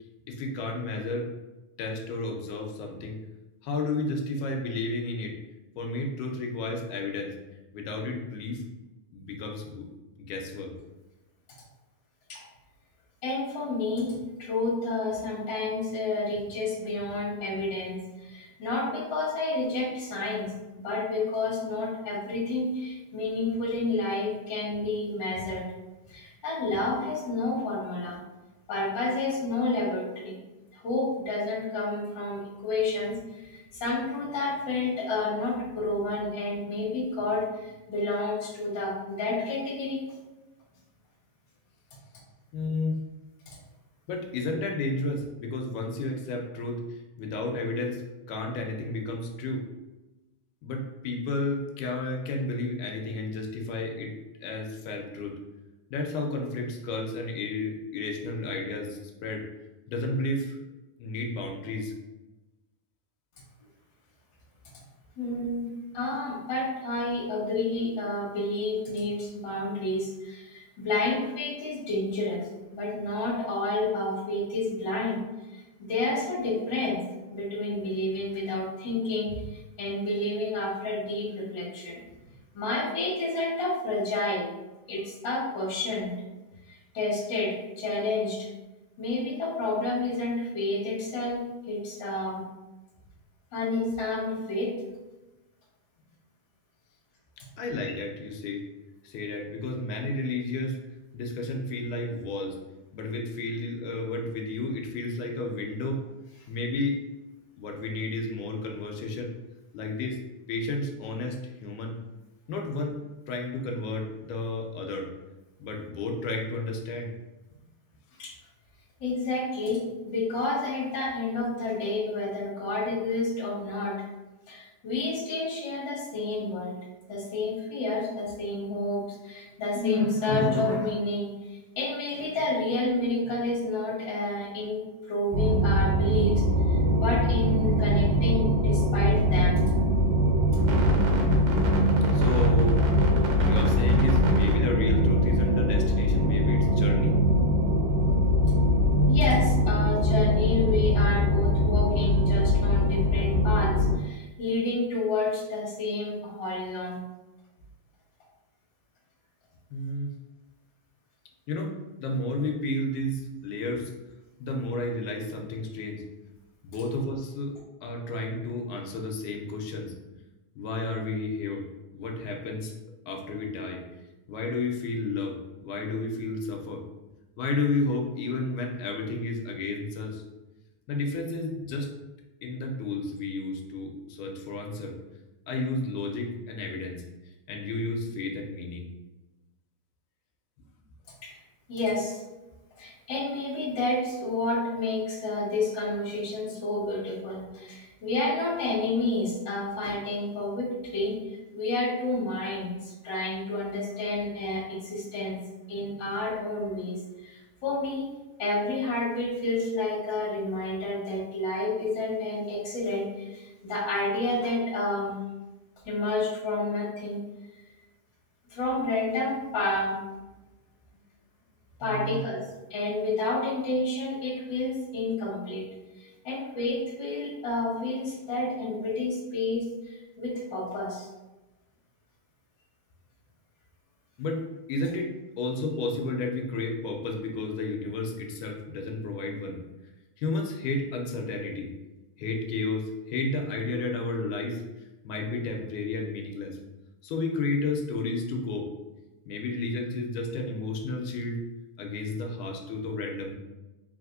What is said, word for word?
If we can't measure, test, or observe something, how do we justify believing in it? For me, truth requires evidence. Without it, belief becomes gu- guesswork. And for me, truth uh, sometimes uh, reaches beyond evidence. Not because I reject science, but because not everything meaningful in life can be measured. And love has no formula, purpose has no laboratory, hope doesn't come from equations. Some truths are felt, uh, not proven, and maybe God belongs to the that category. Hmm, but isn't that dangerous? Because once you accept truth without evidence, can't anything becomes true? But people can, can believe anything and justify it as felt truth. That's how conflicts, cults, and ir- irrational ideas spread. Doesn't belief need boundaries? Hmm. Ah, but I agree, uh, belief needs boundaries. Blind faith is dangerous, but not all uh, faith is blind. There's a difference between believing without thinking and believing after deep reflection. My faith isn't a fragile, it's a questioned, tested, challenged. Maybe the problem isn't faith itself, it's um, unexamined faith. I like that you say say that because many religious discussion feel like walls, but with feel uh, but with you it feels like a window. Maybe what we need is more conversation like this, patience, honest, human, not one trying to convert the other, but both trying to understand. Exactly, because at the end of the day, whether God exists or not, we still share the same world, the same fears, the same hopes, the same search of meaning. And maybe the real miracle is not uh, in proving our beliefs, but in connecting despite them. So what you are saying is maybe the real truth isn't the destination, maybe it's journey. Yes, a journey we are both walking just on different paths, leading towards the same horizon. Hmm. You know, the more we peel these layers, the more I realize something strange. Both of us uh, are trying to answer the same questions. Why are we here? What happens after we die? Why do we feel love? Why do we feel suffer? Why do we hope even when everything is against us? The difference is just in the tools we use to search for answer. I use logic and evidence, and you use faith and meaning. Yes, and maybe that's what makes uh, this conversation so beautiful. We are not enemies uh, fighting for victory. We are two minds trying to understand uh, existence in our own ways. For me, every heartbeat feels like a reminder that life isn't an accident. The idea that um, emerged from nothing, from random pa- Hmm. particles, and without intention, it feels incomplete. And faith feel, uh, fills that empty space with purpose. But isn't it also possible that we crave purpose because the universe itself doesn't provide one? Humans hate uncertainty, hate chaos, hate the idea that our lives might be temporary and meaningless. So we create our stories to cope. Maybe religion is just an emotional shield against the harsh truth of random.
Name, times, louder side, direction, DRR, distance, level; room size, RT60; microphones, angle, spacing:
voice 1, 0.3-1.3 1.8-3.2 3.6-5.4 5.8-7.4 7.7-8.6 9.1-9.9 10.2-10.7 42.5-43.0 44.1-46.8 47.2-48.0 48.3-49.6 50.6-55.4 55.9-59.5 59.9-60.6 61.0-61.9 97.6-98.7 99.0-100.8 101.1-102.6 102.9-106.0 106.5-107.0 107.6-109.3 109.7-110.2 110.5-112.0 112.5-113.0 113.3-115.1 115.6-117.1 142.1-142.9 143.4-147.2 159.7-160.1 161.5-163.9 164.4-166.0 166.6-170.0 170.6-171.7 171.9-172.7 173.1-173.8 174.3-176.8 177.4-180.2 180.9-181.9 182.4-185.0 185.5-187.0 187.5-188.9 221.8-222.2 234.2-239.6 240.2-241.7 242.2-244.6 245.0-246.6 247.0-248.7 249.3-251.4 251.8-253.3, left 2 dB, 80° left, 2 dB, 2.0 m, -32 dB
voice 2, 13.2-20.5 20.8-25.6 26.1-28.2 28.7-30.3 30.7-40.0 65.2-65.7 65.9-75.2 75.5-77.0 77.3-82.0 82.5-84.5 84.9-86.1 86.7-88.5 89.0-92.4 93.5-94.7 118.2-118.3 119.0-123.9 124.5-126.7 127.1-136.4 136.7-139.6 149.1-153.7 154.0-157.0 191.2-191.3 191.7-192.2 192.8-201.1 201.5-205.4 205.7-208.1 208.4-215.2 215.8-217.2 218.5-220.0 221.8-225.6 226.0-231.1, left 2 dB, 50° left, -5 dB, 1.6 m, -30 dB
sound 1, 135.3-153.9, equal, 90° right, 2.5 m, -22 dB
4.6 x 3.4 x 2.5 m, 1.1 s
omnidirectional pair, 3.8 m